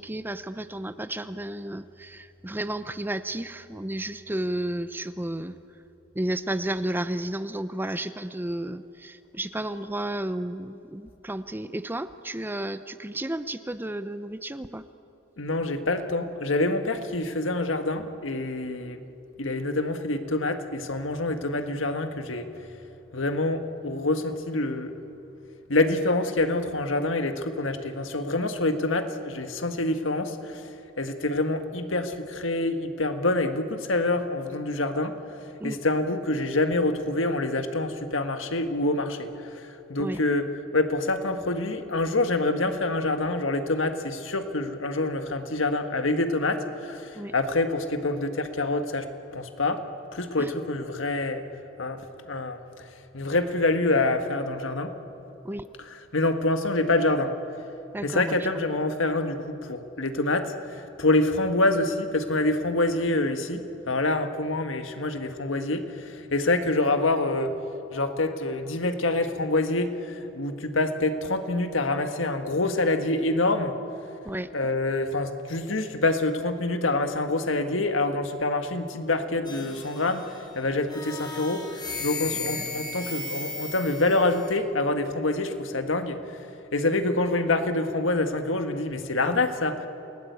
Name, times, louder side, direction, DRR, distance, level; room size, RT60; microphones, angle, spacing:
voice 1, 0.0-5.6 6.2-14.8 35.6-35.8 40.0-40.2 47.2-47.3 50.4-50.5 55.4-55.7 57.9-58.6 74.2-74.5 82.5-82.7, right 1 dB, 10° right, 12 dB, 0.6 m, -32 dB
voice 2, 15.4-19.0 19.4-22.5 23.1-25.0 25.7-40.5 40.7-49.1 49.3-49.8 50.1-51.4 51.8-52.9 53.1-54.9 55.8-57.3 58.0-67.5 67.9-73.7 74.5-86.5 86.7-89.9, left 2 dB, 80° left, 7 dB, 1.6 m, -26 dB
sound 1, 79.4-80.4 80.9-84.5, left 3 dB, 20° left, 4.1 m, -36 dB
28.5 x 19.5 x 8.2 m, 3.0 s
head